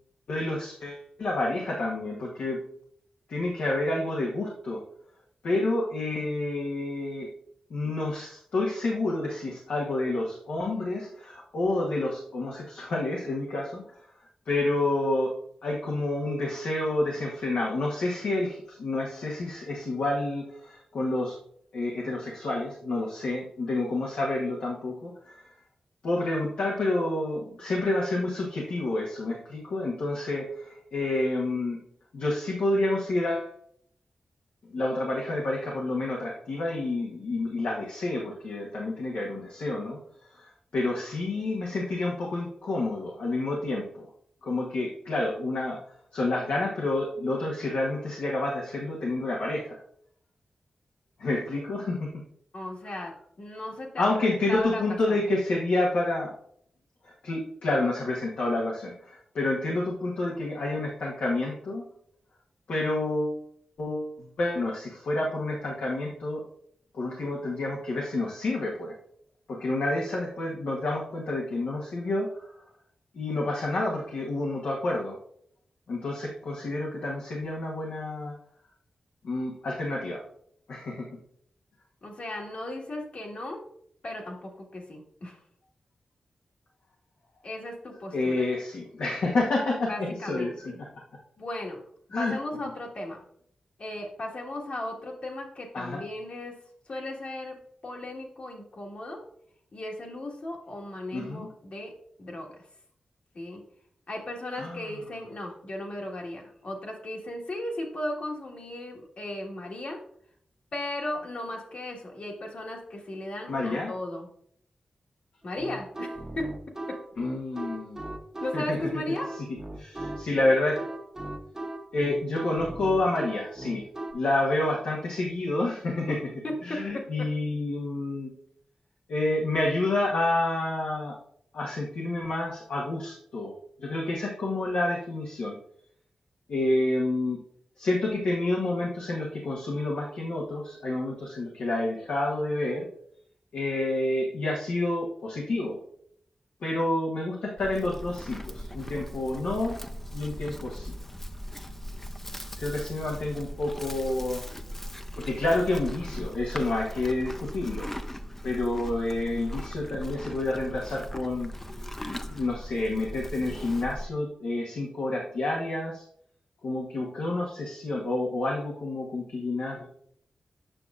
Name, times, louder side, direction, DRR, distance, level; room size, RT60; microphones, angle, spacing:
voice 1, 0.3-2.6 3.3-4.8 5.4-7.3 7.7-13.8 14.5-15.3 15.6-21.4 21.7-25.5 26.0-31.8 32.1-33.5 34.7-40.0 40.3-44.1 44.4-45.8 46.1-49.8 51.2-52.2 54.0-56.3 57.0-61.9 62.7-63.4 63.8-66.4 66.9-68.9 69.5-72.5 73.1-75.2 75.9-78.3 79.2-80.2 80.7-81.1 88.1-90.5 92.1-92.4 95.7-96.0 101.1-101.5 104.5-105.0 113.5-113.9 117.2-118.0 118.5-119.0 119.4-120.8 121.9-123.8 124.1-126.2 126.6-128.3 129.1-131.2 131.5-135.5 136.5-137.4 137.8-142.9 143.5-145.8 146.6-149.8 150.1-151.0 152.6-154.4 155.2-157.9 158.4-161.5 162.0-166.0 166.6-169.9, left 2 dB, 85° left, -3 dB, 1.0 m, -29 dB
voice 2, 52.5-53.1 53.4-55.2 82.0-83.6 84.0-85.4 87.4-88.4 89.9-90.6 91.4-91.8 92.2-93.2 93.8-96.6 96.9-97.6 97.8-99.2 99.7-101.9 102.2-102.5 103.3-103.6 104.1-110.0 110.7-114.3 115.4-116.5 116.9-117.0 118.4-119.3 126.1-126.2 126.4-127.3, left 1 dB, 60° left, 0 dB, 1.5 m, -36 dB
sound 1, 115.6-124.1, right 1 dB, 25° right, 0.8 m, -37 dB
Livestock farm animals working animals, 147.6-164.1, equal, 15° left, 0.5 m, -39 dB
7.6 x 6.2 x 2.4 m, 0.66 s
cardioid pair, 55°, 2 cm